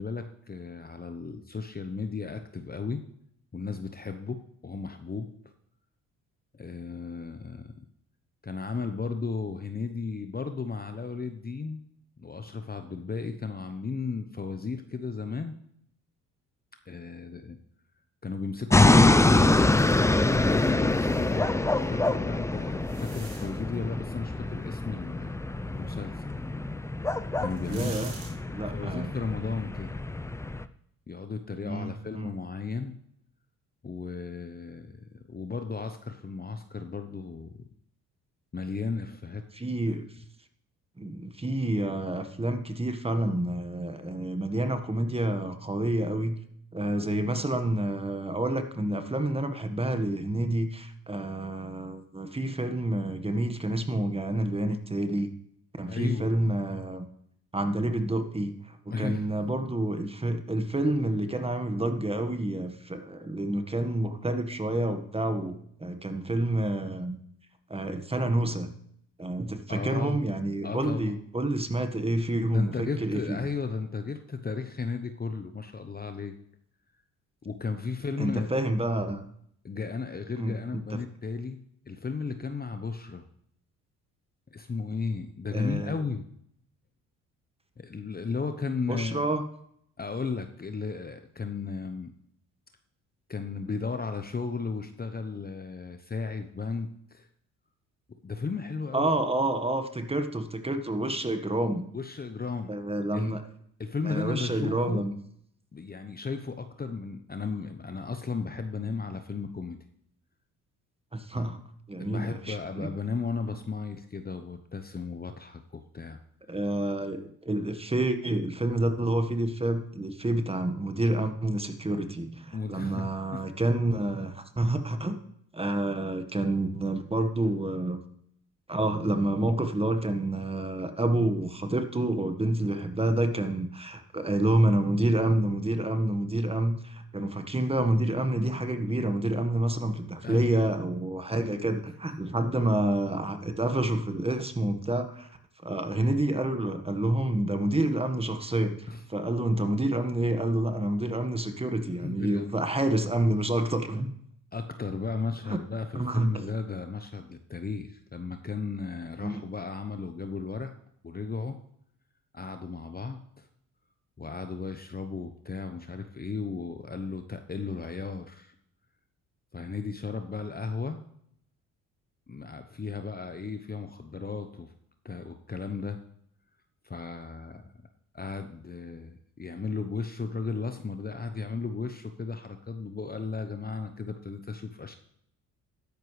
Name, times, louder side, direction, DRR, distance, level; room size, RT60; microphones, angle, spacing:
voice 1, 0.0-3.0 3.5-5.3 6.5-7.7 8.4-11.8 12.2-15.5 16.9-17.6 18.2-19.5 20.2-25.4 25.7-26.3 27.4-28.4 28.7-30.0 31.1-32.9 33.8-37.6 38.5-39.4 55.9-56.3 58.9-59.3 69.7-70.2 70.6-71.2 72.5-76.3 77.4-78.5 79.6-81.6 81.9-83.3 84.5-86.3 87.8-89.3 90.0-92.1 93.3-97.3 98.2-99.1 101.9-102.7 103.1-103.4 103.8-105.1 105.7-109.8 111.3-111.5 112.0-116.2 122.5-123.4 140.2-140.6 142.2-142.3 148.9-149.0 151.9-152.5 154.5-160.7 161.0-161.6 162.3-163.5 164.2-168.5 169.5-171.0 172.3-174.7 175.0-176.0 176.8-177.7 178.1-184.9, left 4 dB, 25° left, 8 dB, 1.0 m, -35 dB
sound 1, 18.7-30.6, left 2 dB, 10° left, 0.6 m, -25 dB
sound 2, 19.1-21.4 22.2-23.8 26.8-26.9 27.4-28.3, right 5 dB, 75° right, 2.9 m, -48 dB
voice 2, 27.7-28.1 28.5-29.1 31.6-32.3 39.5-40.0 41.0-46.4 46.7-55.3 55.8-57.1 57.5-67.2 67.7-68.7 69.2-73.4 78.2-79.2 80.4-80.5 85.5-86.0 88.9-89.4 98.9-101.9 102.7-103.4 104.0-105.1 111.1-111.6 111.9-112.9 116.5-125.2 125.5-128.0 128.7-145.3 145.6-154.1 155.5-155.6 155.9-156.5 159.2-159.4, right 1 dB, 15° right, 8 dB, 1.6 m, -28 dB
13.0 x 10.5 x 3.3 m, 0.69 s
hypercardioid pair, 60°, 39 cm